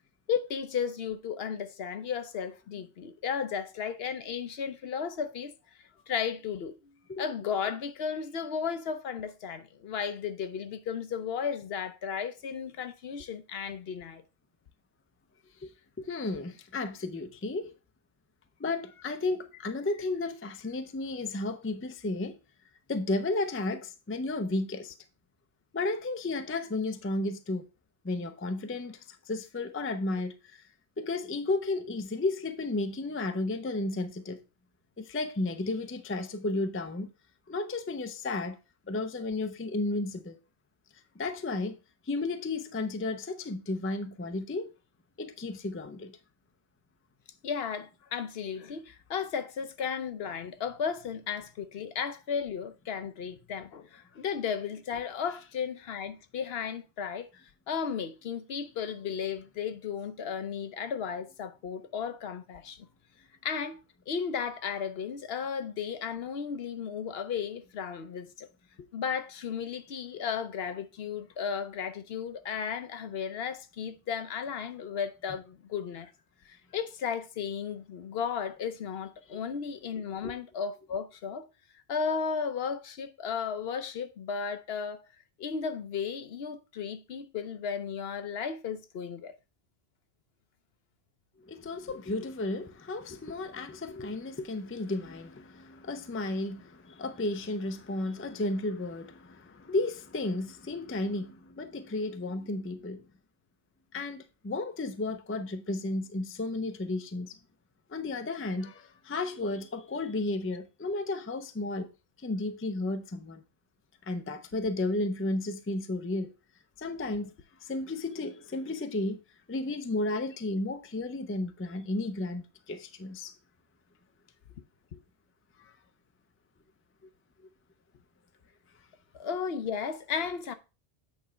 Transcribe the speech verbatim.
It teaches you to understand yourself deeply, uh, just like an ancient philosophies tried to do. A god becomes the voice of understanding, while the devil becomes the voice that thrives in confusion and denial. Hmm, absolutely. But I think another thing that fascinates me is how people say the devil attacks when you're weakest. But I think he attacks when you're strongest too, when you're confident, successful, or admired. Because ego can easily slip in making you arrogant or insensitive. It's like negativity tries to pull you down, not just when you're sad, but also when you feel invincible. That's why humility is considered such a divine quality. It keeps you grounded. Yeah, absolutely. A success can blind a person as quickly as failure can break them. The devil side often hides behind pride, uh, making people believe they don't uh, need advice, support, or compassion. And in that arrogance, uh, they unknowingly move away from wisdom. But humility, uh, gratitude, uh, gratitude, and awareness keep them aligned with the goodness. It's like saying God is not only in moment of workshop, uh, worship, uh, worship, but uh, in the way you treat people when your life is going well. It's also beautiful how small acts of kindness can feel divine. A smile, a patient response, a gentle word. These things seem tiny, but they create warmth in people. And warmth is what God represents in so many traditions. On the other hand, harsh words or cold behavior, no matter how small, can deeply hurt someone. And that's why the devil influences feel so real. Sometimes simplicity, simplicity reveals morality more clearly than grand, any grand gestures. Oh yes, and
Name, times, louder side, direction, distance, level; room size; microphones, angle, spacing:
voice 1, 0.3-5.5 6.1-6.7 7.2-14.2 47.4-62.9 63.4-63.8 64.1-68.5 68.9-76.1 76.5-81.5 81.9-85.0 85.4-89.3 124.9-125.0 129.1-130.5, left 7 dB, 70° left, 0.9 m, -34 dB
voice 2, 16.0-17.7 18.6-22.4 22.9-24.9 25.7-27.7 28.0-30.6 31.0-34.4 35.0-37.1 37.5-38.6 38.9-40.4 41.2-41.8 42.1-44.7 45.2-46.2 48.5-48.6 55.2-55.4 75.3-75.4 79.3-79.4 80.2-80.4 91.4-103.0 103.9-107.4 107.9-111.9 112.2-113.4 114.1-116.3 116.8-117.3 117.6-119.2 119.5-123.3 125.6-125.7, left 2 dB, 20° left, 0.4 m, -33 dB
8.4 x 3.2 x 4.9 m
omnidirectional pair, 1.1 m